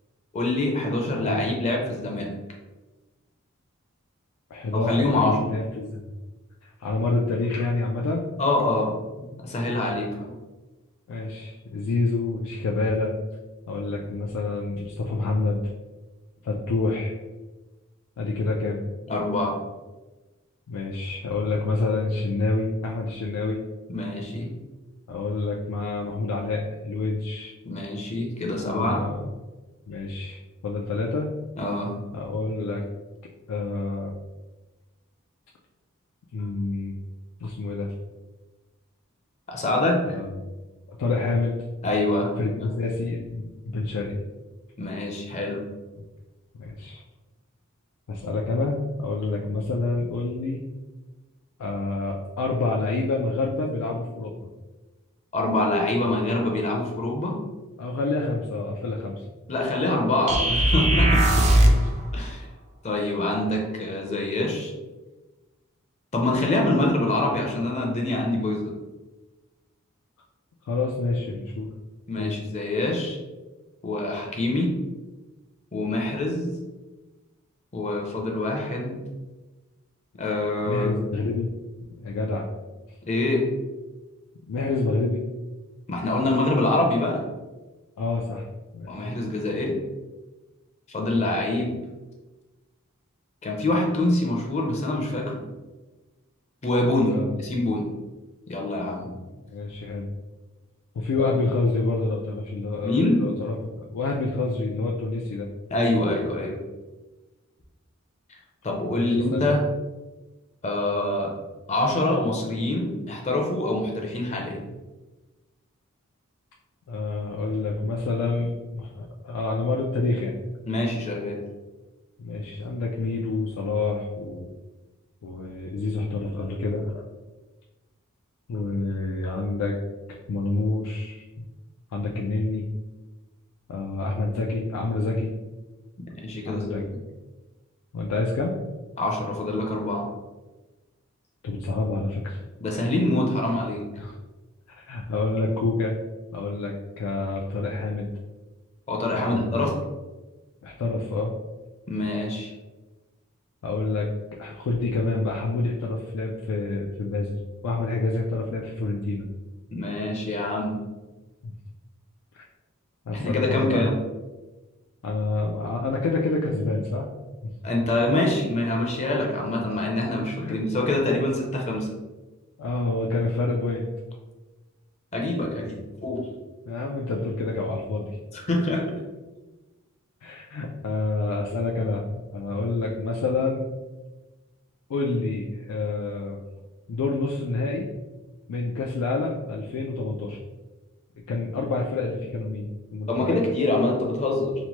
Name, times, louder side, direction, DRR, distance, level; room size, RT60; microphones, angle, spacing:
voice 1, 0.3-2.3 4.7-5.4 8.4-10.3 19.1-19.6 23.9-24.5 27.7-29.0 31.6-31.9 39.5-40.0 41.8-42.3 44.8-45.6 55.3-57.3 59.5-61.5 62.1-62.5 62.8-64.7 66.1-68.7 72.1-73.2 73.8-74.7 75.7-76.5 77.7-79.0 80.2-81.0 83.1-83.5 85.9-87.2 88.9-89.8 90.9-91.8 93.4-95.4 96.6-97.8 98.5-99.1 101.2-101.3 102.8-103.2 105.7-106.6 108.6-109.6 110.6-111.3 111.7-114.6 120.7-121.4 136.2-137.0 139.0-140.1 142.6-143.8 148.9-149.7 151.9-152.5 159.7-160.8 163.1-163.9 167.6-171.9 175.1-176.2 178.3-178.8 193.1-194.5, left 2 dB, 30° left, 0 dB, 0.5 m, -25 dB
voice 2, 4.5-6.0 6.6-8.2 11.1-13.1 13.7-15.6 16.4-17.1 18.2-18.8 20.7-23.6 25.1-27.5 28.6-29.3 29.9-31.3 32.1-32.8 33.5-34.1 36.3-37.0 37.4-37.9 40.1-40.4 40.9-41.6 42.4-44.2 46.6-47.0 48.1-50.6 51.6-54.3 57.8-59.2 61.3-61.8 70.7-71.7 72.2-72.3 80.6-81.5 82.0-82.5 84.5-85.2 88.0-88.4 88.7-89.0 91.0-91.2 97.1-97.4 99.5-100.1 101.0-105.5 108.9-109.6 116.9-120.4 122.2-124.5 125.2-127.0 128.5-129.7 130.3-131.4 131.9-132.7 133.7-135.3 136.4-136.8 137.9-138.5 141.4-142.4 144.0-144.2 144.8-145.9 146.3-148.1 149.2-149.7 150.6-151.3 153.6-154.1 154.4-157.4 157.6-159.3 161.4-161.5 163.1-163.8 165.0-167.1 170.4-170.5 172.6-173.9 176.7-178.2 180.2-183.7 184.9-186.4 186.9-187.9 188.5-190.4 191.3-193.4, left 3 dB, 90° left, -1 dB, 0.3 m, -28 dB
sound 1, 60.3-61.9, right 1 dB, 30° right, 0.3 m, -18 dB
2.9 x 2.1 x 3.0 m, 1.2 s
head